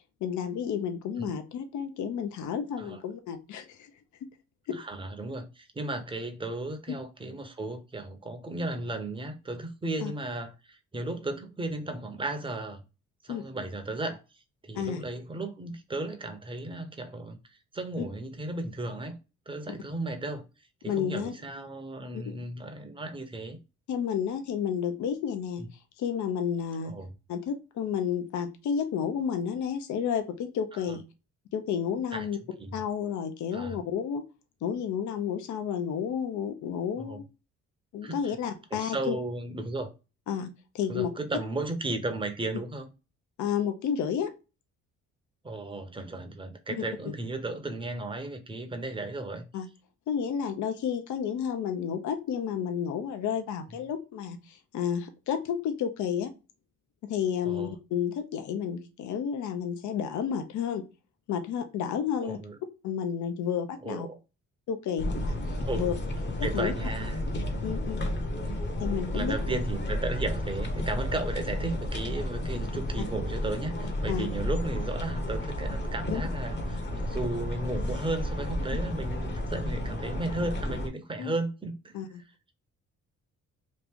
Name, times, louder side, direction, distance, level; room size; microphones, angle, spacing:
voice 1, 0.2-3.9 4.7-4.8 10.0-10.1 13.3-13.4 14.7-15.0 18.0-18.1 20.9-21.3 22.1-22.4 23.9-25.6 26.0-26.9 27.3-31.0 31.5-32.4 32.7-34.2 34.6-37.3 37.9-39.2 40.3-40.5 40.7-41.1 43.4-44.3 46.8-46.9 49.5-49.7 50.1-56.3 57.0-60.8 61.3-62.4 62.8-64.1 64.7-65.4 65.7-65.9 66.4-66.7 67.6-68.0 68.8-69.3 74.1-74.3 76.1-76.2 81.2-81.3 81.9-82.2, left 8 dB, 70° left, 0.7 m, -31 dB
voice 2, 4.7-12.8 13.2-14.2 14.6-19.1 19.5-20.4 20.8-23.6 25.6-25.7 26.8-27.1 30.9-31.0 32.1-32.3 32.6-32.8 33.5-33.8 37.0-37.2 38.0-38.4 38.7-39.9 40.9-42.9 45.4-49.4 57.4-57.7 62.2-62.6 63.8-64.2 65.6-66.0 66.4-67.2 68.4-68.7 69.1-81.9, right 2 dB, 15° right, 0.8 m, -35 dB
sound 1, 65.0-80.9, left 1 dB, 35° left, 0.9 m, -32 dB
3.1 x 2.5 x 3.5 m
cardioid pair, 90°, 30 cm